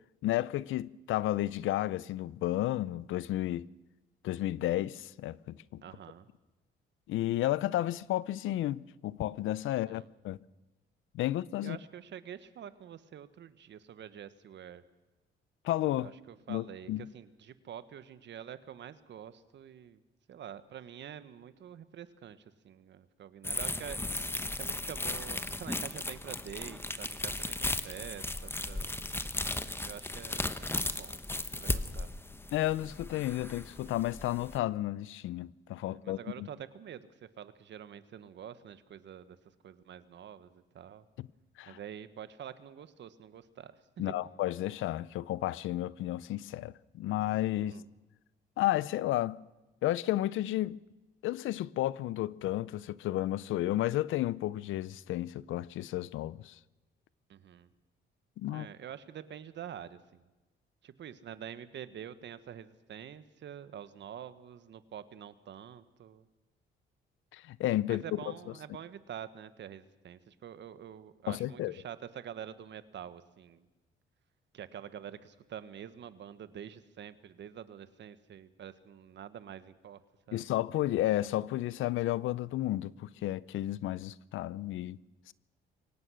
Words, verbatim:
Na época que tava Lady Gaga, assim, no ban, no dois mil e, dois mil e dez, época, tipo. Aham. E ela cantava esse popzinho, tipo, o pop dessa época. Bem Eu acho gostosinho. que eu cheguei a te falar com você outro dia sobre a Jessie Ware. Eu acho que Falou. eu Falou. falei que assim, de pop hoje em dia ela é a que eu mais gosto e, sei lá, pra mim é muito refrescante assim, né, ficar ouvindo ela. Eu acho que é, que é música boa, sei lá, encaixa bem pra date, sabe? Encaixa bem pra festa, pra... Eu acho que é, que é muito bom. Você vai gostar. É, eu não escutei ainda, eu tenho que escutar, mas tá anotado na listinha. Tá É, mas agora eu tô faltando. até com medo, que você fala que geralmente você não gosta, né, de coisa, dessas coisas mais novas e tal. Mas aí pode falar que não gostou, se não gostasse. Não, pode deixar, que eu compartilho minha opinião sincera. Mas, Uhum. ah, sei lá. Eu acho que é muito de. Eu não sei se o pop mudou tanto, se o problema sou eu, mas eu tenho um pouco de resistência com artistas novos. Uhum. Mas, É, eu acho que depende da área, assim. Tipo isso, né? Da M P B eu tenho essa resistência aos novos, no pop não tanto. é, Mas é M P B eu gosto bom, é bom bastante. evitar, né? Ter a resistência. Tipo, eu, eu, eu Com acho muito certeza. chato essa galera do metal, assim. Que é aquela galera que escuta a mesma banda desde sempre, desde a adolescência, e parece que nada mais importa, E sabe? só por, é, só por isso é a melhor banda do mundo, porque é que eles mais escutaram. E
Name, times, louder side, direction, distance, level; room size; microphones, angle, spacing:
voice 1, 0.2-3.7 4.2-5.8 7.1-10.4 11.1-11.8 15.6-16.1 16.5-17.0 32.5-36.5 41.6-41.8 44.0-47.7 48.6-49.4 49.8-50.8 51.2-56.6 58.4-58.7 67.3-68.0 71.3-71.7 80.3-85.0 85.3-85.4, left 14 dB, 85° left, 0.6 m, -32 dB
voice 2, 5.8-6.3 9.8-10.1 11.6-14.8 16.0-20.0 20.3-24.0 24.6-29.0 29.6-32.1 35.9-37.1 37.4-39.4 39.6-41.0 41.7-44.1 47.6-47.9 57.3-57.7 58.5-60.2 60.8-66.3 67.9-73.7 74.5-80.0 80.3-80.5, right 9 dB, 65° right, 1.4 m, -47 dB
sound 1, 23.4-34.6, left 2 dB, 10° left, 1.1 m, -36 dB
24.0 x 18.5 x 6.4 m
cardioid pair, 90°, 20 cm